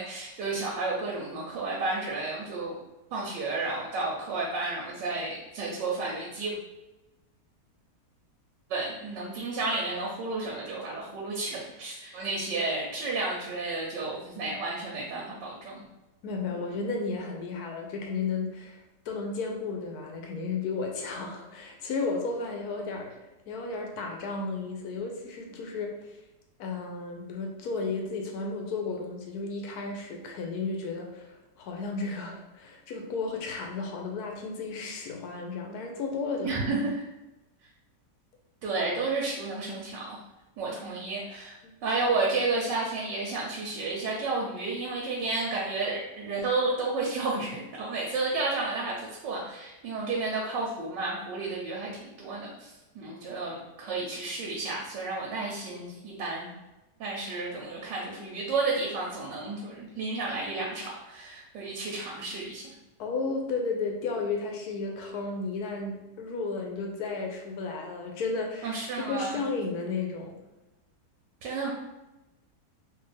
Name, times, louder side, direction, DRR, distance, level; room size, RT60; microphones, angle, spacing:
voice 1, 0.0-2.8 3.1-6.6 8.7-15.8 36.4-37.0 38.6-40.2 40.6-41.5 41.8-56.5 57.0-62.7 68.6-69.4 71.4-71.7, right 3 dB, 90° right, -3 dB, 1.4 m, -32 dB
voice 2, 16.2-18.8 19.1-23.1 23.5-25.9 26.6-36.6 40.7-41.0 41.6-41.7 63.0-70.4, left 4 dB, 70° left, 2 dB, 1.1 m, -33 dB
3.4 x 2.8 x 3.3 m, 1.0 s
omnidirectional pair, 1.8 m